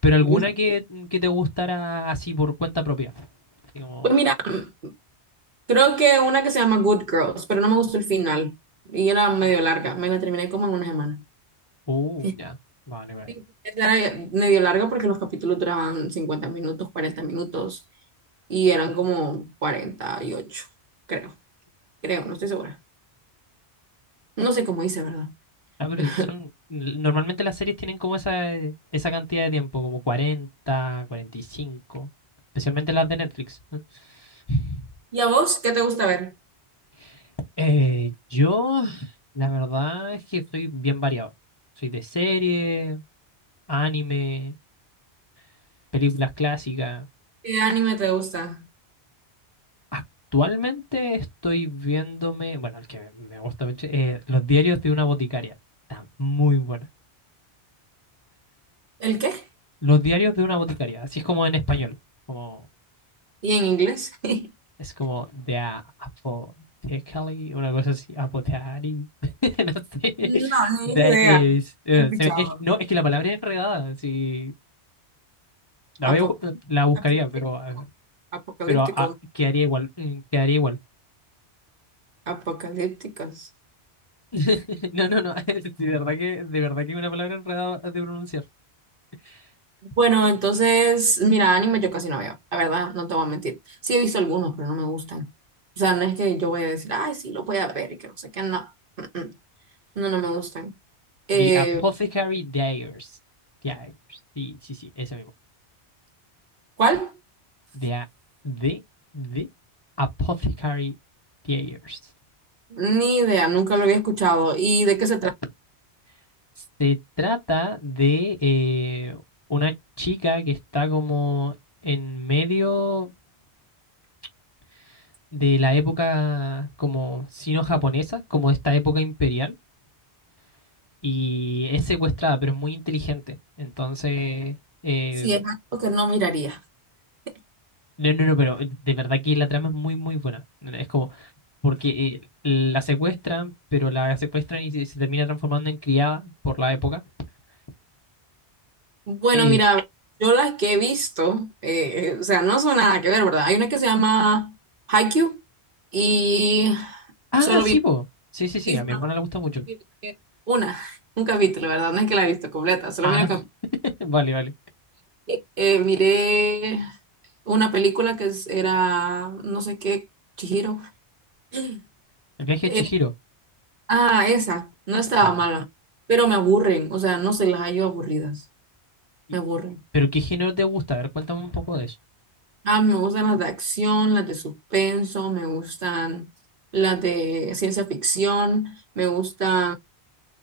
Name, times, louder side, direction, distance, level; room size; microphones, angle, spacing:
voice 1, 0.0-3.3 3.7-4.1 11.9-12.6 12.9-13.3 25.8-32.1 32.5-34.8 37.0-37.2 37.6-41.3 41.8-43.0 43.7-44.5 45.9-47.1 49.9-50.0 50.3-55.5 55.9-56.8 59.8-61.9 62.3-62.6 64.8-66.5 66.8-70.6 70.9-74.5 76.0-77.8 78.7-79.1 79.3-80.8 84.3-88.4 89.2-89.4 101.3-103.1 103.6-105.3 107.7-108.0 108.4-108.8 109.1-109.5 110.0-110.9 111.4-112.0 116.8-119.2 119.5-121.5 121.8-123.1 124.9-125.0 125.3-129.5 131.0-134.5 134.8-135.3 138.0-141.3 141.6-142.2 142.4-147.0 149.3-149.6 157.3-158.0 158.3-159.7 163.0-163.4 163.8-164.5 172.4-173.1 175.2-175.4 179.9-181.9, left 2 dB, 25° left, 0.6 m, -24 dB
voice 2, 4.0-4.9 5.7-8.5 8.9-11.2 12.2-12.3 13.6-17.8 18.5-20.6 21.1-21.3 22.0-22.7 24.4-25.3 26.0-26.3 35.1-36.3 47.4-48.6 59.0-59.4 63.4-64.5 70.2-71.4 71.9-72.5 76.0-76.1 78.3-79.1 82.3-83.5 90.0-93.6 93.8-95.3 95.8-98.7 99.0-99.3 100.0-100.7 101.3-101.8 106.8-107.1 112.7-115.3 135.2-136.6 149.1-149.8 150.2-154.5 154.9-155.4 155.9-157.0 157.4-157.7 158.7-159.0 160.0-160.1 160.5-163.4 165.3-167.0 167.5-170.0 170.4-170.9 171.5-171.8 172.6-172.8 173.9-175.6 176.1-178.4 179.3-179.8 182.6-186.3 186.7-189.7, right 4 dB, 55° right, 1.1 m, -22 dB
3.9 x 2.8 x 2.6 m
omnidirectional pair, 1.1 m